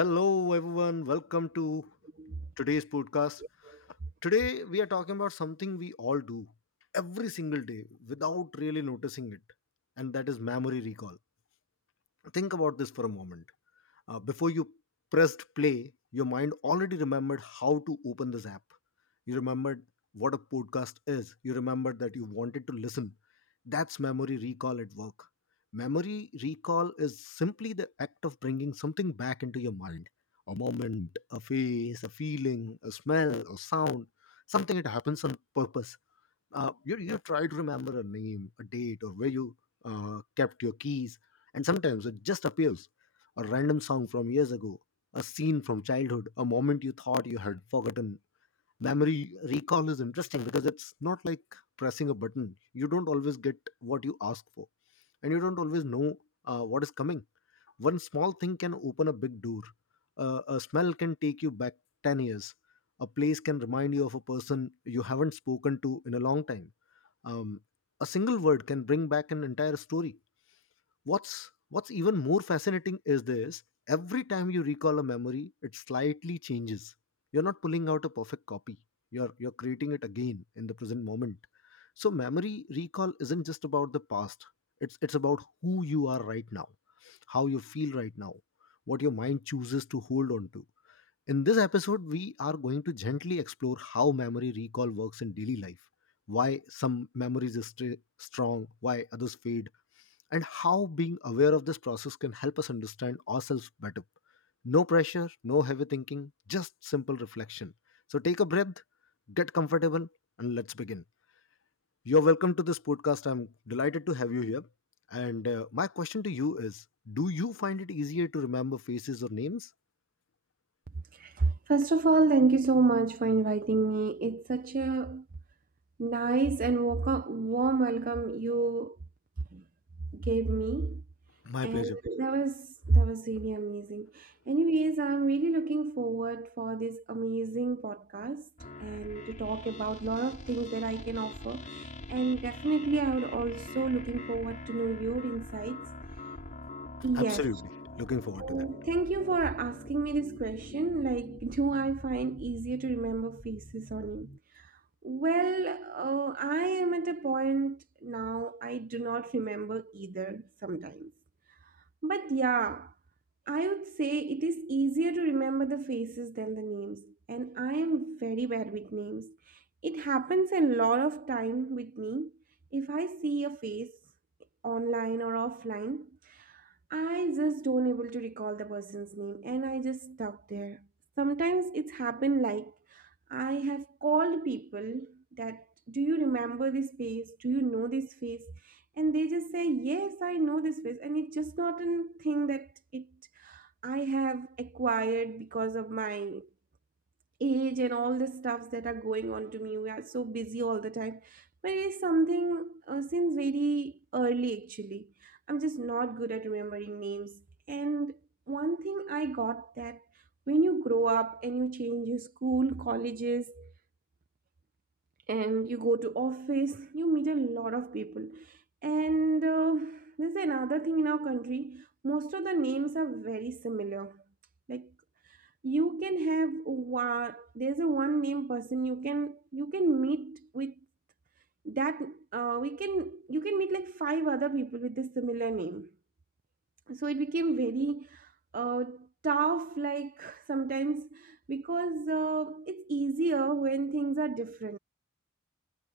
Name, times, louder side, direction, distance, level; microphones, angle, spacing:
voice 1, 0.0-1.9 2.6-3.4 4.2-6.5 6.9-9.4 10.0-11.2 12.3-13.4 14.1-14.7 15.1-18.6 19.3-19.8 20.1-23.1 23.7-25.1 25.7-30.0 30.5-34.1 34.5-36.0 36.5-39.5 39.8-41.1 41.5-42.9 43.4-44.8 45.1-48.2 48.8-53.6 53.8-54.6 55.2-56.2 56.5-57.2 57.8-59.7 60.2-61.7 62.0-62.5 63.0-66.7 67.2-67.6 68.0-70.2 71.1-73.6 73.9-76.9 77.3-78.8 79.1-81.4 82.0-84.3 84.8-86.7 87.3-88.4 88.9-90.6 91.3-95.7 96.3-99.7 100.3-103.9 104.6-107.7 108.1-108.7 109.3-110.1 110.4-111.0 112.1-114.7 115.1-119.7 131.5-132.0 147.2-147.6 148.0-148.6, left 4 dB, 70° left, 0.7 m, -31 dB
voice 2, 121.1-125.3 126.0-129.0 129.5-129.6 130.1-131.0 131.6-138.5 138.8-145.8 146.1-146.3 147.0-147.5 148.4-154.3 154.5-161.1 162.0-162.9 163.5-172.3 172.7-173.9 174.6-180.8 181.2-193.1 193.3-196.5 197.4-207.4 207.7-208.2 208.5-213.7 215.3-224.2 224.7-224.9 225.2-230.7 231.6-235.9 236.9-244.8, right 3 dB, 45° right, 0.6 m, -30 dB
sound 1, 138.6-154.4, left 2 dB, 40° left, 5.9 m, -44 dB
head